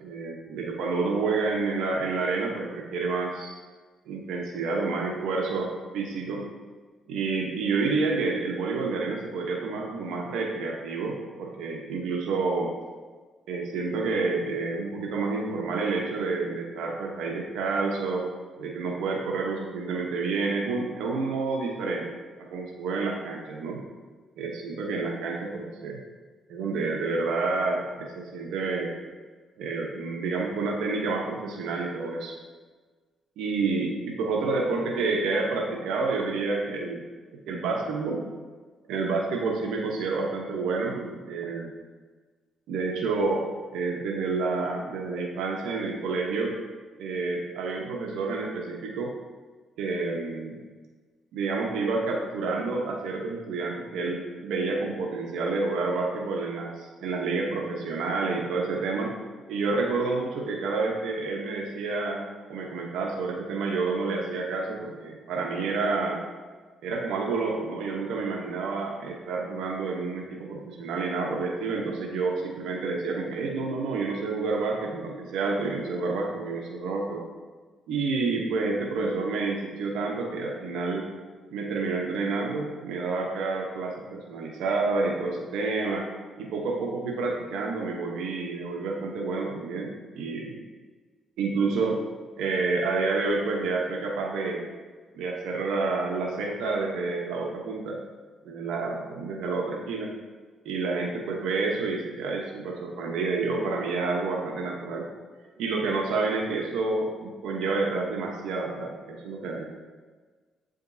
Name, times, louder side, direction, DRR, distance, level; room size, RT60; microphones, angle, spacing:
voice 1, 0.0-3.6 4.1-6.4 7.1-12.7 13.5-18.3 18.6-22.1 22.4-23.8 24.4-26.0 26.5-28.9 29.6-32.3 33.4-37.0 37.5-38.2 38.9-41.7 42.7-43.5 43.7-46.5 47.0-49.1 49.8-50.6 51.3-59.1 59.5-62.2 62.5-66.2 66.8-77.2 77.9-81.0 81.5-86.0 86.4-90.6 91.4-92.0 92.4-94.6 95.1-98.0 98.5-100.1 100.6-105.1 105.6-109.6, right 3 dB, 90° right, -1 dB, 0.8 m, -29 dB
8.2 x 5.1 x 2.7 m, 1.4 s
cardioid pair, 100°, 0 cm